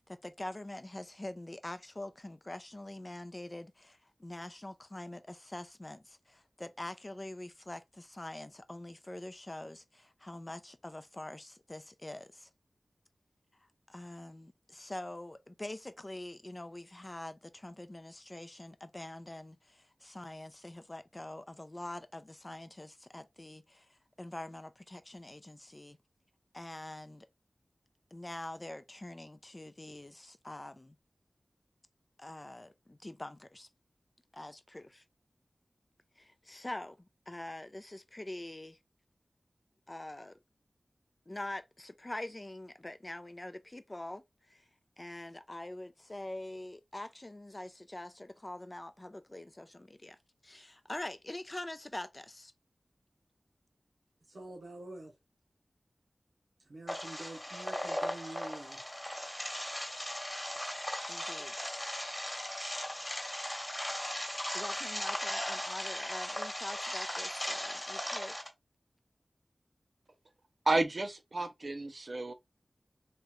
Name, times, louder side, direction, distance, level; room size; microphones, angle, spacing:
voice 1, 0.1-12.5 13.9-26.0 26.5-27.3 28.1-31.0 32.2-33.7 34.3-35.0 36.2-37.0 37.3-38.8 39.9-40.4 41.3-44.6 45.0-50.2 50.4-52.5 61.1-61.5 64.5-68.4, left 1 dB, 30° left, 0.4 m, -44 dB
voice 2, 54.3-55.1 56.7-58.8, right 2 dB, 75° right, 1.1 m, -46 dB
sound 1, 56.9-68.5, left 1 dB, 10° left, 1.2 m, -37 dB
voice 3, 70.7-72.3, right 2 dB, 55° right, 0.6 m, -31 dB
3.2 x 2.4 x 3.0 m
wide cardioid pair, 65°, 0 cm